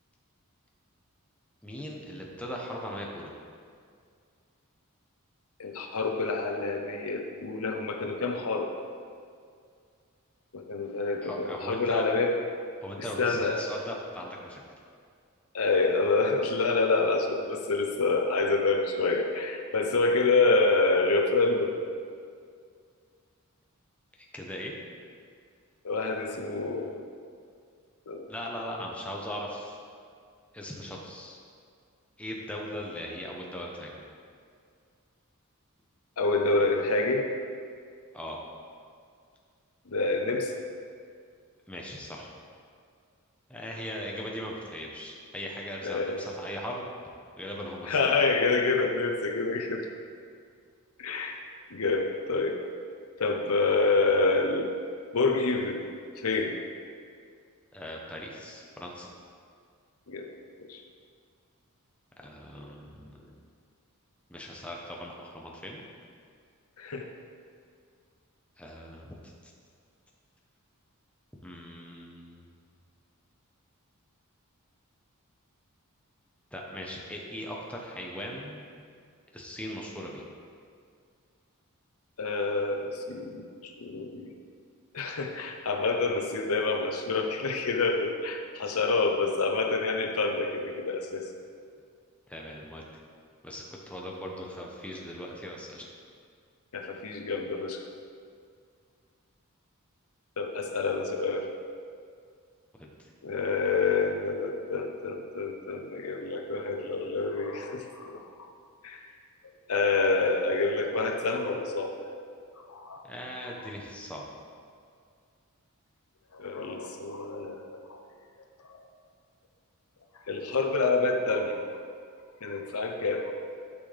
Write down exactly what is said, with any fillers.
مين اللي ابتدى الحرب العالمية الأولى؟ الحرب العالمية الأولى هما كانوا كام حرب؟ هما كانوا ثلاثة. فكر هو الحرب أنت العالمية. هو أنت لو جيت تسأل استنى. السؤال ده هتبقى عندك مشاكل. أيوة. لا لا لا عشان بس لسه عايز أفهم شوية. بس هو كده ريفرندوم. كده إيه؟ واحد اسمه. لا لا لا، أنا مش عاوز أعرف اسم شخص. إيه الدولة اللي هي أول دولة تهاجم؟ أول دولة بتهاجم. أه. ده النمسا. ماشي صح. آه، هي الإجابة دي ما بتتغيرش، أي حاجة بسبب النمسا في أي حرب غالبا هم السبب. كده كده النمسا كده كده. جامد. طيب. طب آه، برج إيفل فين؟ آه، باريس فرنسا. جامد. ماشي. آم، مش هسألك طبعا الأهرامات فين. آه، مم، لا ماشي، إيه إيه أكتر حيوان الصين مشهورة بيه؟ آه، الصين مشهورة بيه. عامة الصين دايما مشهورة كده كده بالحشرات، بس عامة يعني الباندا كده كده أساسي. تمام ودي، بس كنت هقولك برضه الخفيش دلوقتي بس قشطة. كفافيش جامدة فشخ. طب أسأل أنا سؤال. ودي. آه، أجيب لك واحد لولبي. آه، أجيب لك واحد سهل ولا صعب؟ آه، اديني في الصعب. خلاص. الحرب العالمية التانية كانت في عام كام؟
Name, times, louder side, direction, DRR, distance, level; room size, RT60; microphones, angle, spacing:
voice 1, 1.6-3.3 11.2-12.1 12.8-14.6 24.2-24.8 28.3-29.8 30.5-31.4 32.2-33.9 38.1-38.4 41.7-42.3 43.5-46.8 47.4-48.1 57.7-59.1 62.2-63.4 64.3-65.8 68.6-69.5 71.4-72.5 76.5-78.7 79.3-80.2 92.3-92.8 93.4-95.8 102.8-103.1 113.0-114.3, equal, 5° left, -2 dB, 0.9 m, -39 dB
voice 2, 5.6-8.7 10.5-12.3 13.2-13.6 15.5-21.7 25.8-27.0 28.1-28.3 36.2-37.3 39.9-40.5 45.8-46.2 47.9-49.8 51.0-51.4 51.7-52.6 53.2-54.7 55.1-55.8 56.2-56.6 60.1-60.3 60.7-60.8 66.8-67.1 82.2-84.3 84.9-91.2 96.7-97.8 100.4-101.5 103.2-108.5 108.8-109.1 109.7-111.9 112.7-113.0 116.3-118.0 118.7-118.8 120.3-121.6 122.4-123.3, left 3 dB, 80° left, 3 dB, 0.8 m, -27 dB
12.0 x 6.1 x 3.4 m, 2.2 s
head